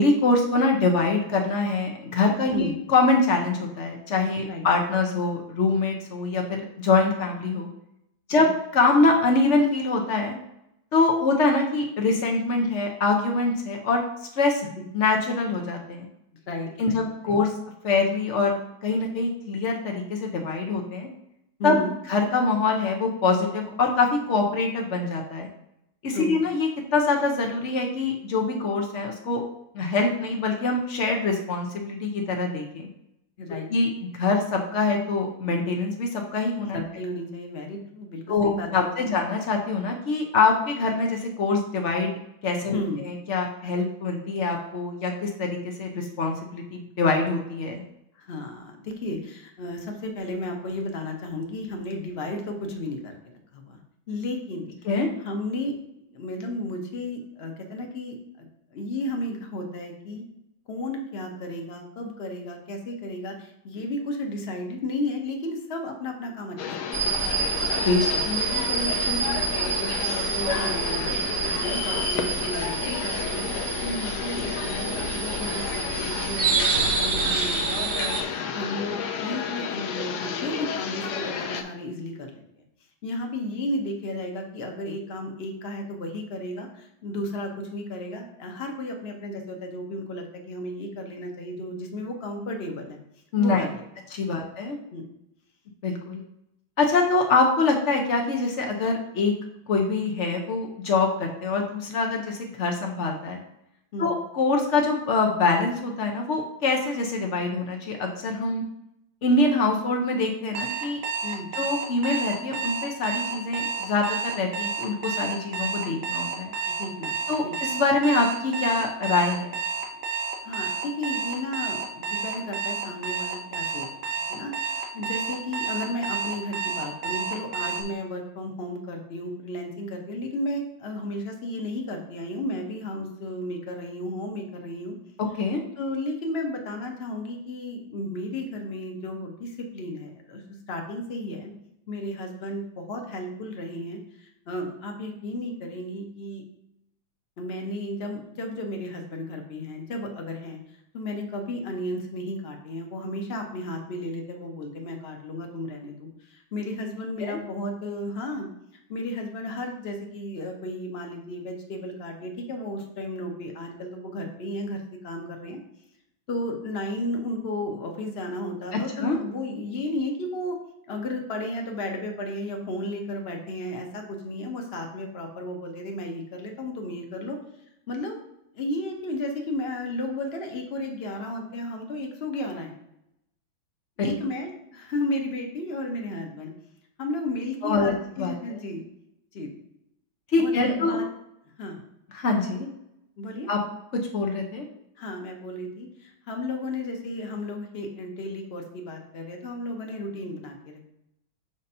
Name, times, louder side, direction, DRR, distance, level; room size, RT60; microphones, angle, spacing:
voice 1, 0.0-7.7 8.3-8.5 8.7-10.3 10.9-14.0 14.3-14.6 14.9-16.1 16.8-17.5 17.8-21.1 21.6-21.8 22.1-25.5 26.0-29.4 29.7-32.9 33.7-36.8 38.3-42.1 42.4-47.8 54.8-55.1 67.8-68.2 93.3-93.6 94.1-94.8 95.8-96.2 96.8-99.3 99.7-103.4 104.0-108.6 109.2-111.0 111.5-116.5 117.3-119.6 135.4-135.6 157.2-157.4 168.7-169.2 184.0-184.1 187.6-188.6 190.3-191.0 192.1-192.7 193.5-193.6 194.1-194.7, left 3 dB, 85° left, 1 dB, 0.6 m, -24 dB
voice 2, 16.5-17.3 21.6-22.0 26.1-26.3 33.4-33.7 36.7-39.2 42.7-43.0 48.2-53.2 53.5-53.8 54.1-54.6 55.2-55.7 56.1-58.5 58.7-60.2 60.7-66.7 68.2-73.5 73.8-82.4 83.0-93.0 93.4-93.8 94.2-94.3 94.9-95.1 103.9-104.2 111.2-111.5 116.7-117.5 120.4-123.9 124.3-134.9 135.8-141.5 141.9-146.4 147.4-150.6 150.9-158.5 158.9-165.6 166.3-170.6 170.9-177.4 177.9-178.2 178.6-182.7 184.0-186.5 187.0-188.8 189.3-189.5 190.4-191.1 191.6-191.8 193.2-193.5 195.0-200.9, left 1 dB, 50° left, 3 dB, 0.7 m, -33 dB
Supermarket Ambience Marks and Spencer, 66.6-81.6, left 7 dB, 70° left, 1.0 m, -31 dB
sound 1, 66.9-78.2, right 5 dB, 55° right, 0.8 m, -28 dB
Alarm, 110.5-127.8, right 5 dB, 85° right, 1.6 m, -30 dB
6.8 x 2.6 x 5.4 m, 0.81 s
omnidirectional pair, 2.2 m